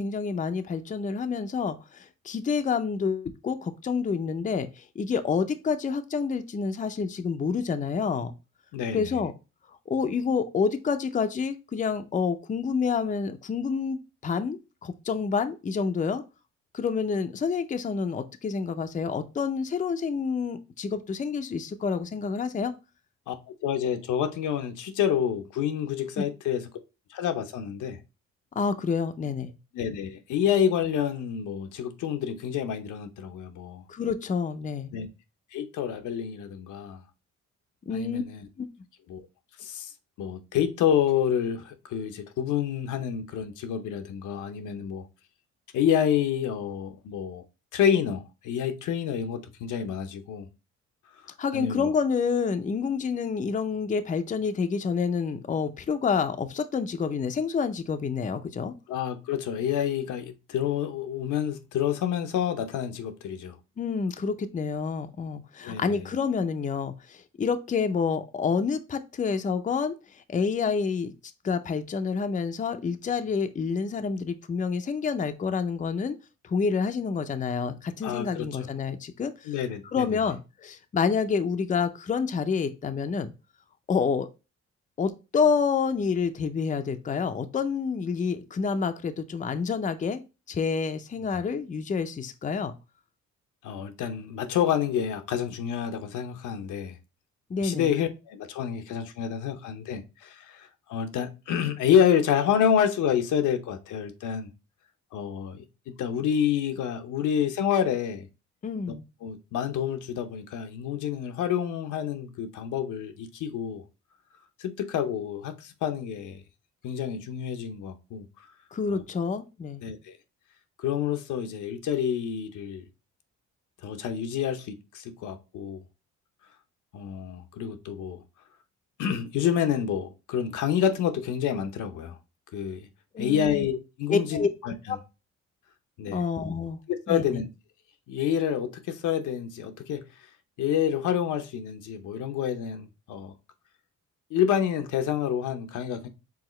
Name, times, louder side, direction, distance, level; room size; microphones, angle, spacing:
voice 1, 0.0-8.3 8.9-9.3 9.9-16.2 16.7-22.7 28.6-29.5 33.9-34.9 37.9-38.2 38.6-38.7 51.4-58.7 63.8-71.1 71.4-76.2 76.4-79.5 79.9-83.3 83.9-84.3 85.0-90.2 90.5-92.7 97.5-97.9 108.6-109.0 118.7-119.8 133.1-133.7 134.1-134.5 134.9-135.0 136.1-136.8 137.1-137.4, left 5 dB, 25° left, 0.5 m, -28 dB
voice 2, 8.7-9.1 23.3-26.6 27.1-28.0 29.7-33.8 34.9-35.1 35.5-37.0 37.9-38.5 39.1-39.3 39.6-39.9 40.2-45.1 45.7-47.4 47.7-50.5 51.5-51.9 58.9-63.5 65.6-66.1 78.0-78.5 79.4-80.1 91.3-91.4 93.6-97.0 97.6-104.5 105.1-108.3 109.2-113.8 114.6-116.4 116.8-118.2 118.9-119.0 119.8-120.2 120.8-122.8 123.8-125.8 126.9-128.2 129.0-132.1 132.5-132.9 133.2-134.7 136.0-136.2 136.9-137.5 138.1-140.0 140.6-143.3 144.3-146.1, left 9 dB, 80° left, 0.8 m, -28 dB
4.8 x 3.6 x 3.1 m
cardioid pair, 90°, 30 cm